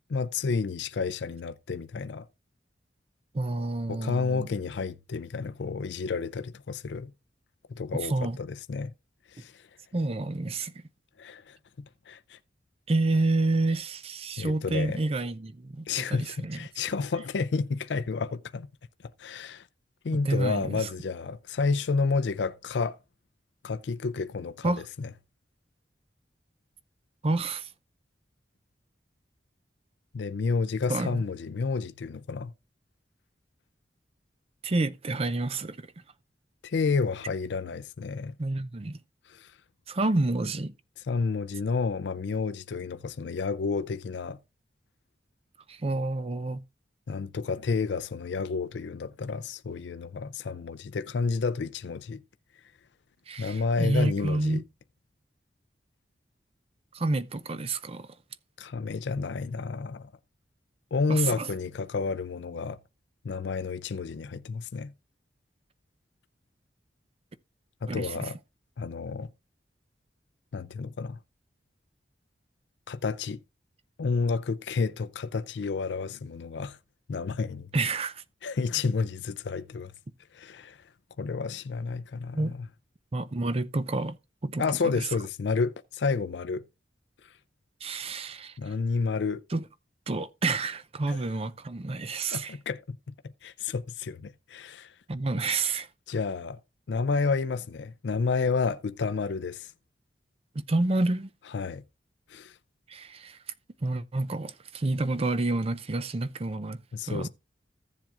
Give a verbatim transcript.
まあ、ついに司会者になってみたいな、うーこう棺ん。桶に入ってみたいな、こう、いじられたりとかすることが多かったそう、ですね。そうなんですね。えー、えっ商店以とね、外にも出たりするんですか？商店以外はわかんないな。ヒン出ないトは、まんですか？ずじゃあ、最初の文字がか、かきくけこのかであ、すね。あ、で、名字がさんか、文字。名字っていうのかな。手って入ります？手は入らないですね。入らない。三文字。さん文字の、まあ、名字というのか、その屋号的な、はなんとか手がその屋号というんだったら、そういうのがさん文字で、漢字だといち文字。名あ、前がに文えー、字。か、亀とかですか？亀じゃないな。音楽朝。に関わるものが名前のいち文字に入ってますね。あとは、あの、なんていうのかな。形。音楽系と形を表すものが名前にいち文字ずつ入ってます。これは知らないかお、な。ま、丸とか、音あ、とそうです、かですか？そうです。丸。最後丸。何に丸。ちょっと、多分わかんないでわす。かんない。そうですよね。わかんないです。じゃあ、名前は言いますね。名前は歌丸です。歌丸。はい。うん、なんか聞いたことあるような気がしなくもなくそうは。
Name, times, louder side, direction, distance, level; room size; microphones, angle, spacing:
voice 1, 0.1-2.3 3.9-7.1 7.7-8.9 9.3-9.6 11.2-12.4 14.4-15.0 15.9-18.7 19.2-19.7 20.0-23.0 23.6-25.1 30.1-32.5 36.6-38.4 39.3-39.5 41.1-44.4 47.1-52.2 53.4-54.6 58.6-60.1 60.9-62.8 63.2-64.9 67.8-68.4 68.8-69.3 70.5-71.2 72.9-73.4 74.0-76.8 77.1-77.7 78.4-79.9 80.3-80.8 81.2-82.7 84.6-86.7 88.6-89.4 91.1-91.2 92.3-93.0 93.4-94.9 96.1-96.6 96.9-99.7 101.5-101.8 102.3-102.6 106.9-107.3, left 4 dB, 85° left, 0.5 m, -30 dB
voice 2, 3.3-4.5 8.0-8.4 9.9-10.7 12.9-16.7 20.1-20.9 24.6-24.8 27.2-27.7 30.9-31.2 34.6-35.9 38.4-39.0 39.9-40.7 45.7-46.6 53.3-54.6 56.9-58.1 61.1-61.5 67.9-68.1 77.7-78.2 82.3-82.5 83.1-84.2 84.4-85.1 87.8-88.5 89.5-89.6 90.1-92.6 95.1-95.9 100.5-101.3 102.9-103.4 103.8-106.8 107.1-107.3, right 2 dB, 35° right, 0.5 m, -29 dB
15.0 x 7.4 x 2.4 m
head